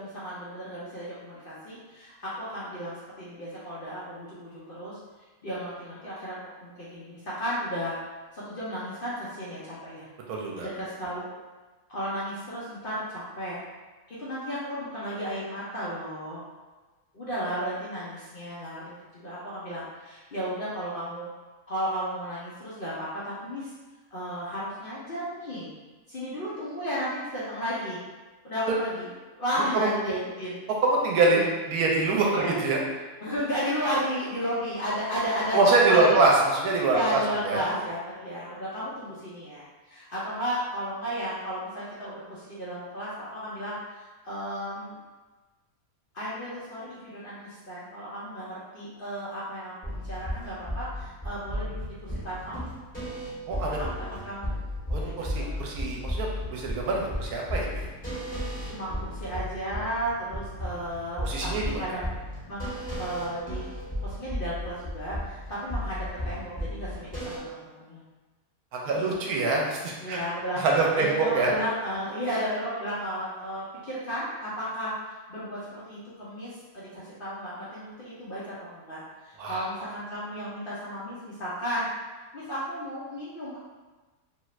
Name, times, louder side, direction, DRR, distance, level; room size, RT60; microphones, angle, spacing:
voice 1, 0.0-5.0 5.4-6.4 6.6-7.9 8.3-10.1 10.6-11.3 11.9-13.6 14.1-16.4 17.1-21.3 21.7-23.7 24.1-25.7 26.1-28.0 28.4-29.1 29.4-30.6 31.3-31.5 32.3-32.6 33.2-36.1 36.9-43.8 44.2-45.0 46.1-52.6 54.0-54.6 54.9-55.6 58.6-62.0 62.5-63.7 64.0-68.0 68.9-69.3 70.0-74.9 75.3-81.9 82.3-83.6, equal, 50° left, -9 dB, 0.7 m, -33 dB
voice 2, 10.3-10.7 29.7-29.9 30.8-32.8 35.5-37.6 53.5-53.8 54.9-57.9 61.2-61.8 68.7-70.2 70.6-71.5 79.4-79.7, right 3 dB, 80° right, -1 dB, 1.1 m, -24 dB
sound 1, 49.8-67.4, equal, 5° left, 1.3 m, -34 dB
2.8 x 2.4 x 3.1 m, 1.3 s
omnidirectional pair, 1.6 m